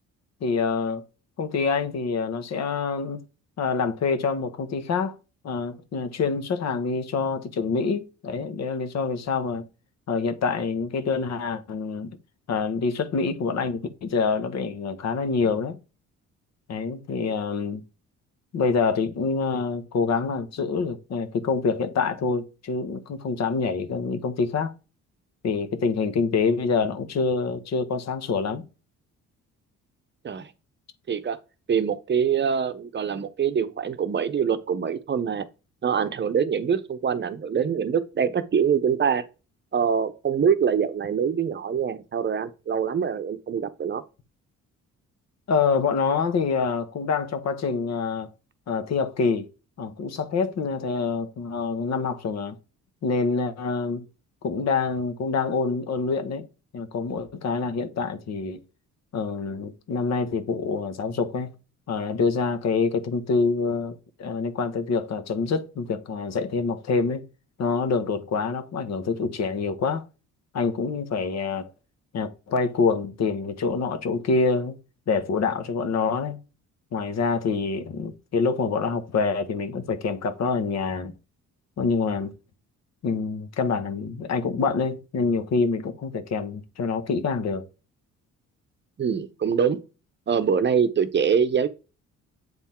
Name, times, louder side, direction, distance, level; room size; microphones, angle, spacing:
voice 1, 0.4-1.0 1.4-3.2 3.6-5.1 5.4-9.6 10.1-12.1 12.5-15.7 16.7-17.8 18.5-24.7 25.4-28.6 45.5-48.3 48.7-49.5 49.8-52.6 53.0-54.0 54.4-56.5 56.7-58.6 59.1-61.5 61.9-67.2 67.6-70.0 70.5-71.7 72.1-74.7 75.1-76.4 76.9-81.1 81.8-82.3 83.0-87.6, left 4 dB, 60° left, 1.1 m, -26 dB
voice 2, 31.7-35.5 35.8-39.2 39.7-44.0 89.0-89.8 90.3-91.7, right 7 dB, 35° right, 0.7 m, -24 dB
8.0 x 3.5 x 4.3 m
cardioid pair, 90°, 30 cm